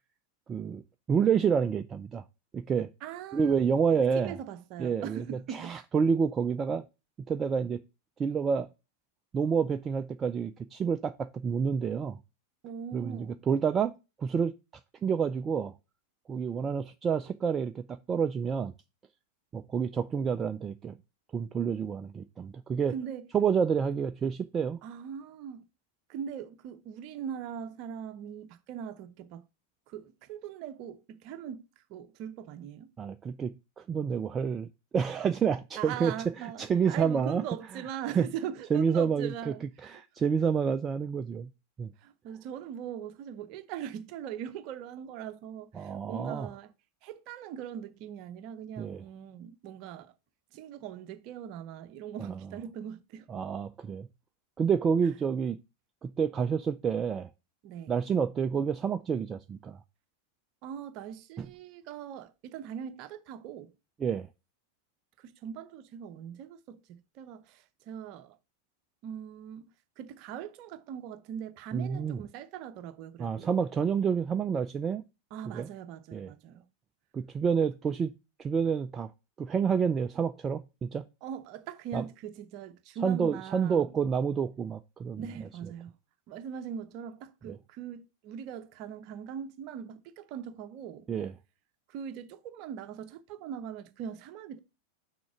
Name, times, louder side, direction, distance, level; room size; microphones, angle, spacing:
voice 1, 0.5-0.8 1.1-2.2 2.5-2.9 3.3-4.3 4.8-5.2 5.5-6.8 7.3-7.8 8.2-8.7 9.3-12.2 12.9-13.2 13.5-13.9 14.2-14.5 15.0-15.7 16.3-18.7 19.5-20.9 21.3-22.9 23.3-24.8 33.0-34.7 34.9-36.1 36.4-37.4 38.2-38.3 38.7-39.3 39.8-41.5 41.8-41.9 45.8-46.5 48.8-49.0 52.2-52.4 53.3-54.1 54.6-55.6 56.0-57.3 57.9-59.8 61.4-61.5 64.0-64.3 71.7-72.2 73.2-75.0 75.5-75.7 76.1-76.3 77.1-78.1 78.4-79.1 79.4-81.0 81.9-82.0 83.0-85.2 87.5-87.6 91.1-91.3, right 6 dB, 20° right, 0.3 m, -28 dB
voice 2, 3.0-3.6 3.9-5.7 12.6-13.4 22.9-23.3 24.8-25.7 26.1-29.5 29.9-32.9 35.8-40.0 42.0-46.7 47.0-50.1 50.5-53.3 57.6-57.9 60.6-63.7 65.2-68.4 69.0-69.6 70.0-73.5 75.3-76.7 81.2-84.0 85.2-86.0 86.3-91.1 91.9-94.6, right 9 dB, 40° right, 0.7 m, -41 dB
6.2 x 3.7 x 5.8 m
figure-of-eight pair, 90°, 0 cm